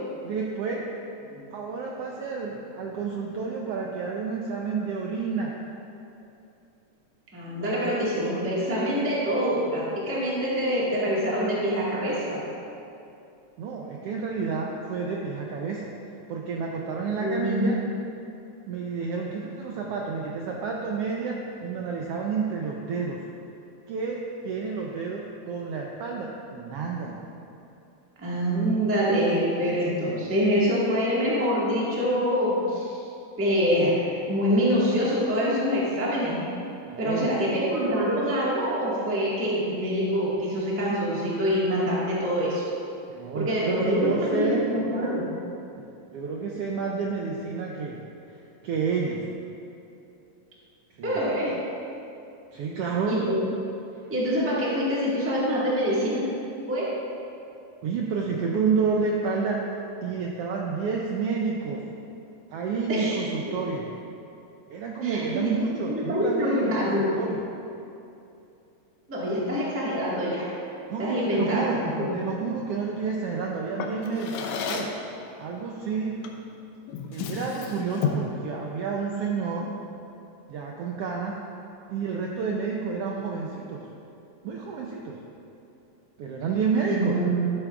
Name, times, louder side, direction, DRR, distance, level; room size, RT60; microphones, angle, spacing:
voice 1, 0.2-0.8 1.5-5.5 13.6-15.9 16.3-17.8 18.7-23.2 23.9-27.2 36.8-37.3 43.1-44.6 45.8-48.0 48.3-49.2 50.9-51.2 52.5-53.2 57.8-61.8 62.5-63.9 64.7-66.9 67.2-67.4 70.9-71.8 72.1-74.9 75.4-76.2 77.1-79.7 80.5-81.3 81.9-83.8 84.4-85.2 86.2-87.1, right 5 dB, 85° right, -1 dB, 1.3 m, -29 dB
voice 2, 7.3-12.4 17.2-17.8 28.2-33.0 33.4-36.4 37.0-42.6 43.3-45.3 51.0-51.5 53.1-53.4 54.1-56.2 56.7-56.9 62.9-63.2 65.0-65.4 65.8-67.1 69.1-70.5 71.0-71.6 72.0-72.1 86.8-87.3, equal, 10° right, -7 dB, 0.6 m, -25 dB
Drawer open or close, 73.8-75.0 76.2-76.5 76.9-78.4, left 5 dB, 85° left, 2.0 m, -31 dB
11.5 x 8.8 x 2.4 m, 2.7 s
omnidirectional pair, 3.3 m